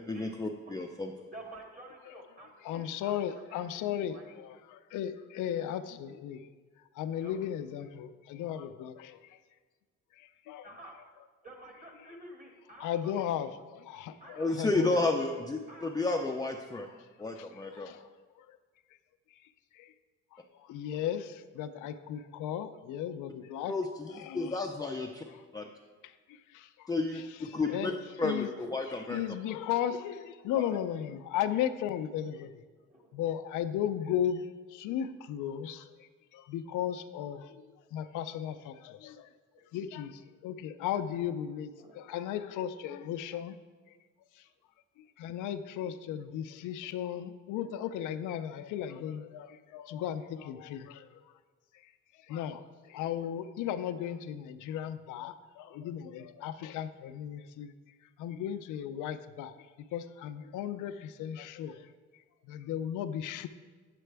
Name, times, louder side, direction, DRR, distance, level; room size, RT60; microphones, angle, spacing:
voice 1, 0.1-1.1 14.4-16.9 17.2-17.9 23.7-25.3 25.5-25.7 26.9-29.2, left 3 dB, 15° left, 2 dB, 0.5 m, -32 dB
voice 2, 1.3-3.1 3.5-3.8 4.1-4.3 7.2-7.3 10.6-10.9 11.4-13.1 14.2-15.0 15.7-16.3 27.6-27.8 32.9-33.1 41.8-42.0, right 1 dB, 25° right, 1 dB, 1.8 m, -49 dB
voice 3, 2.6-6.4 6.9-9.4 10.2-10.7 12.8-15.0 17.4-18.1 18.4-18.6 19.3-19.4 19.7-19.9 20.3-23.8 24.1-24.6 25.3-25.7 26.0-27.3 27.5-28.5 28.8-32.6 33.1-39.3 39.7-43.6 44.4-44.5 45.0-51.4 51.7-57.7 58.2-59.6 59.9-63.5, left 10 dB, 85° left, 10 dB, 0.5 m, -36 dB
8.9 x 7.5 x 3.4 m, 1.4 s
cardioid pair, 90°, 30 cm